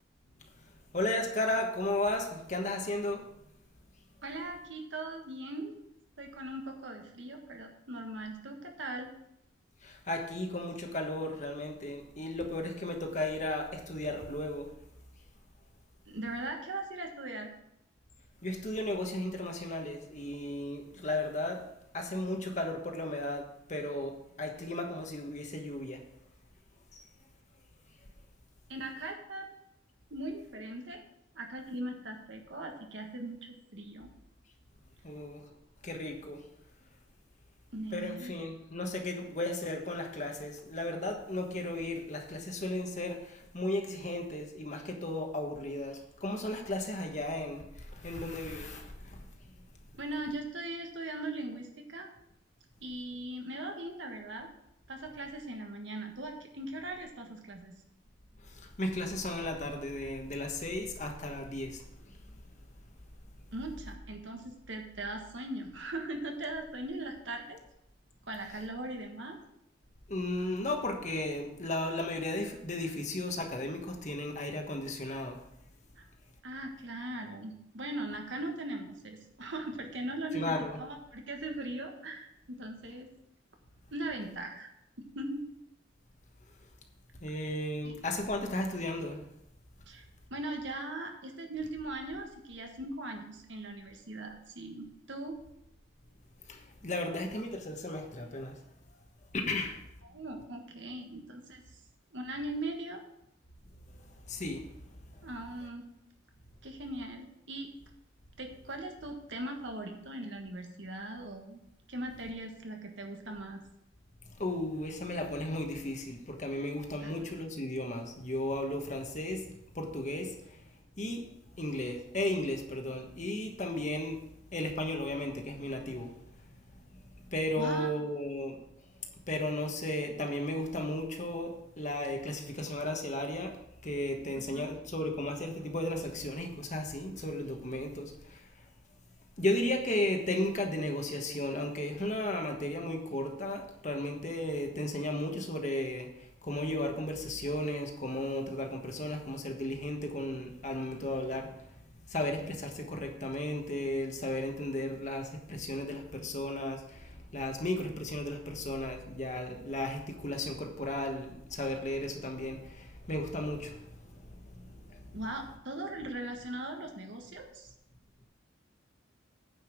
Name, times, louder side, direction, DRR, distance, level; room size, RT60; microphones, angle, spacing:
voice 1, 0.9-3.3 9.8-14.7 18.4-21.7 21.9-26.0 26.9-27.0 35.0-35.4 35.8-36.5 37.9-49.3 58.4-62.1 70.1-75.4 80.3-80.8 87.2-89.2 96.5-98.6 99.3-99.8 104.3-104.7 114.4-119.4 119.7-120.6 121.0-121.2 121.5-124.2 124.5-126.1 127.3-128.6 129.3-138.7 139.4-151.7 152.1-165.2, left 1 dB, 40° left, 3 dB, 1.3 m, -35 dB
voice 2, 4.2-5.8 6.2-9.1 16.1-17.5 28.7-29.5 30.1-31.0 31.3-34.1 37.7-38.3 49.9-52.1 52.8-54.5 54.9-57.7 63.5-67.6 68.3-69.4 76.0-76.1 76.4-83.1 83.9-84.7 85.0-85.4 87.8-87.9 89.9-90.0 90.3-95.4 99.6-99.7 100.1-101.6 102.1-103.0 105.2-105.9 106.6-107.7 108.4-113.6 117.0-117.2 127.5-127.9 134.4-134.7 165.1-167.7, right 1 dB, 70° right, 3 dB, 1.6 m, -40 dB
9.3 x 5.7 x 6.2 m, 0.78 s
head